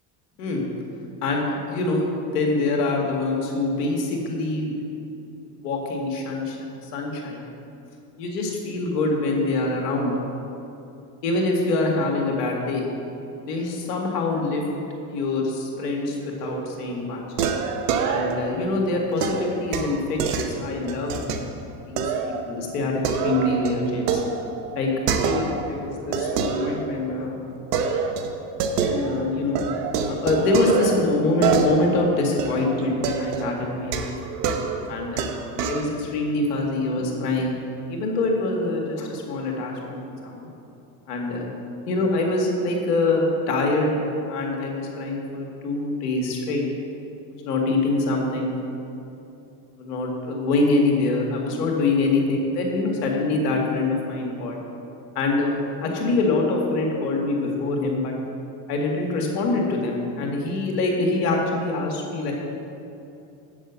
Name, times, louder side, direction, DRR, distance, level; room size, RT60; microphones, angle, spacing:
voice 1, 1.2-4.8 5.6-6.6 6.8-7.5 8.2-10.2 11.2-12.9 13.4-14.6 15.1-17.2 18.0-21.2 21.9-24.2 24.8-27.4 28.8-29.6 30.0-34.1 34.9-35.3 35.7-37.5 37.9-40.5 41.1-41.5 41.9-44.0 44.3-46.6 47.3-48.6 49.8-54.6 55.2-58.1 58.7-62.3, left 2 dB, 90° left, 0 dB, 2.1 m, -25 dB
sound 1, 16.4-16.8 17.4-18.6 19.2-21.4 22.0-22.4 22.8-25.7 26.1-27.2 27.7-29.3 29.6-35.9, right 5 dB, 90° right, 1.0 m, -26 dB
8.0 x 7.1 x 8.2 m, 2.8 s
supercardioid pair, 95°, 46 cm